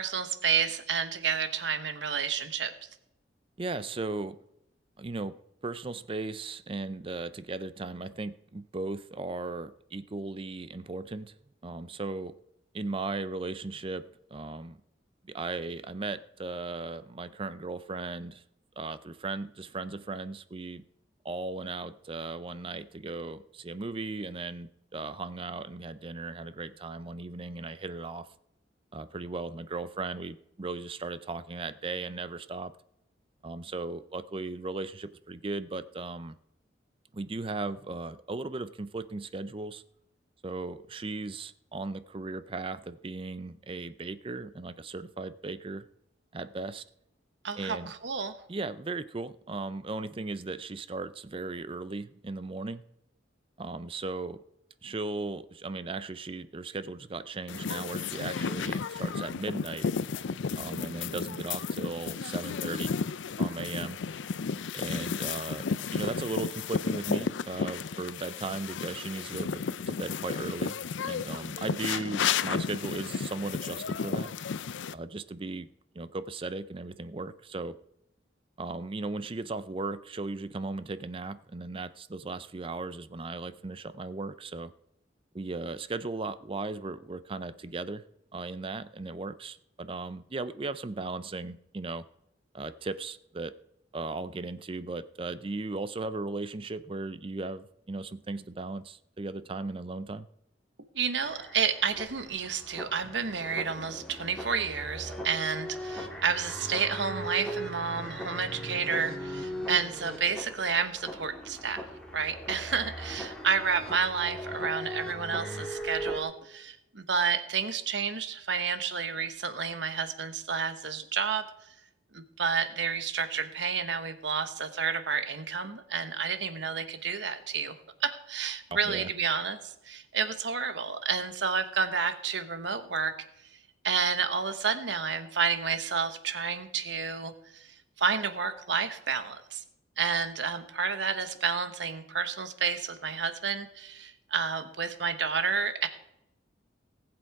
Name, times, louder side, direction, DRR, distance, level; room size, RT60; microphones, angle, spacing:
voice 1, 0.0-2.7 47.4-48.3 100.9-111.8 112.1-121.4 122.1-127.7 128.0-133.1 133.8-139.6 140.0-145.9, right 6 dB, 75° right, 10 dB, 1.2 m, -30 dB
voice 2, 3.6-4.4 5.0-5.4 5.6-11.3 11.6-12.3 12.7-14.8 15.2-18.4 18.8-20.8 21.2-28.3 28.9-32.7 33.4-36.4 37.1-39.8 40.4-45.9 46.3-46.8 47.5-47.9 48.5-52.8 53.6-54.4 54.8-59.9 60.6-62.9 63.4-64.0 64.7-70.8 71.1-74.3 74.9-75.7 75.9-77.7 78.6-84.7 85.3-88.0 88.3-92.1 92.5-93.5 93.9-100.3 128.7-129.1, right 3 dB, 30° right, 14 dB, 0.5 m, -37 dB
sound 1, 57.5-74.9, left 6 dB, 90° left, 0.5 m, -33 dB
sound 2, 101.2-116.2, equal, 5° left, 2.3 m, -39 dB
19.0 x 7.8 x 4.7 m, 0.81 s
head